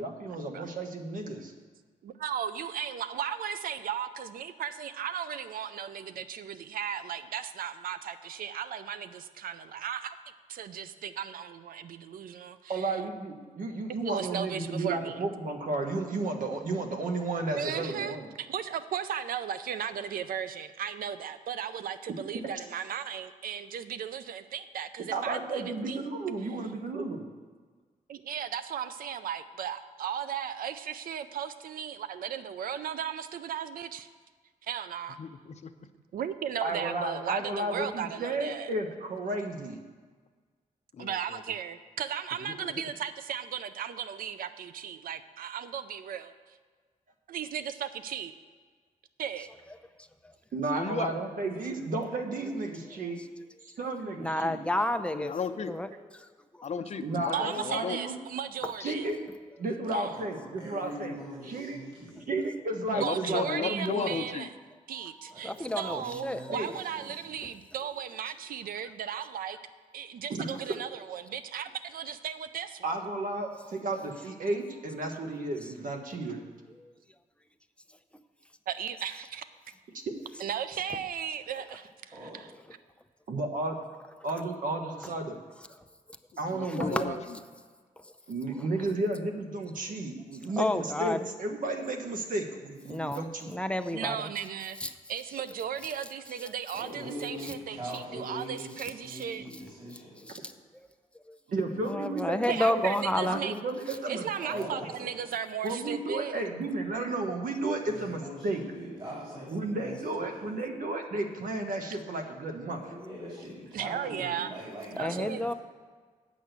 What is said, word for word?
Y'all females are more shiesty than niggas. No, you ain't. Well, I wouldn't say y'all, because me personally, I don't really want no nigga that you really had. Like, that's not my type of shit. I like my niggas kind of like, I, I like to just think I'm the only one and be delusional. Oh, like, you, you, you, you want no bitch before me. Pokemon card. You, you want the, you want the only one that's mm-hmm. available. Which, of course, I know. Like, you're not gonna be a virgin. I know that, but I would like to believe that in my mind and just be delusional and think that. Because if I, I even think, you want to be delusional. Yeah, that's what I'm saying. Like, but all that extra shit posting me, like letting the world know that I'm a stupid ass bitch. Hell nah. We can know I, that, I, but like, the world gotta know that. It's crazy. But I don't care, cause I'm I'm not gonna be the type to say I'm gonna I'm gonna leave after you cheat. Like I, I'm gonna be real. These niggas fucking cheat. Shit. Nah, you don't think these don't think these niggas cheat. Some niggas. Nah, y'all niggas. I don't cheat. I don't cheat. Nah, I'm gonna say this: majority. Cheating, this is what I'll say. This is what I'll say. Cheating, cheating is like majority of men cheat. I so don't know shit. Why would I literally throw away my cheater that I like just to go get another one, bitch? I might as well just stay with this one. I'm gonna lie, take out the C H, and that's what he is. He's not a cheater. Uh, you, no shade. But all, all just, all just aside. I don't know what niggas, yeah, niggas don't cheat. Niggas oh, God. Everybody makes a mistake. No, not everybody. No, nigga. It's majority of these niggas, they all do the same shit. They cheat, do all this crazy shit. Yeah, right. Hey, dog, go holla. It's not my fault that the niggas are more stupid. Hey, people, let them know when we do it, it's a mistake. When they do it, when they do it, they plan that shit for like a good month. Hell yeah. I hit dog.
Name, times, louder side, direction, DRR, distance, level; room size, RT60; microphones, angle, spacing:
voice 1, 0.0-1.5 12.7-18.3 25.1-27.2 36.6-39.8 50.5-53.2 53.6-54.6 57.0-58.1 58.8-59.2 59.6-61.2 61.5-61.8 62.3-64.2 66.5-66.7 70.3-70.4 72.8-76.4 80.1-80.2 83.3-83.8 84.2-85.4 86.4-87.2 88.3-93.5 101.5-102.8 103.2-104.2 104.5-104.7 105.6-108.6 109.5-112.8, right 2 dB, 70° right, 4 dB, 1.3 m, -33 dB
voice 2, 2.0-10.2 10.5-13.0 13.9-15.2 17.5-26.0 27.1-27.2 28.1-34.1 34.6-35.2 35.5-35.6 36.1-38.7 41.0-46.3 47.3-48.3 49.2-49.5 57.3-59.1 59.9-60.1 62.9-64.5 64.9-69.6 69.9-72.9 78.7-79.4 80.4-82.5 93.9-99.5 102.5-103.6 104.1-106.4 113.7-114.6 114.9-115.5, right 8 dB, 85° right, 12 dB, 0.5 m, -36 dB
voice 3, 35.2-35.7 40.9-41.4 42.4-42.6 50.7-51.2 55.1-55.7 56.6-58.0 58.8-58.9 62.9-64.5 86.5-87.4, left 6 dB, 50° left, 8 dB, 0.6 m, -35 dB
voice 4, 54.2-55.3 55.7-55.9 65.4-66.4 86.8-87.0 90.6-91.2 92.9-93.2 93.5-94.2 94.8-94.9 100.3-100.4 101.3-101.4 101.9-103.4 115.0-115.5, left 1 dB, 10° left, 7 dB, 0.6 m, -29 dB
voice 5, 60.6-62.3 65.3-67.4 82.1-82.5 96.7-100.5 104.4-105.1 107.7-110.5 112.7-115.5, equal, 30° right, -7 dB, 3.7 m, -42 dB
8.6 x 6.2 x 8.1 m, 1.5 s
cardioid pair, 90°, 14 cm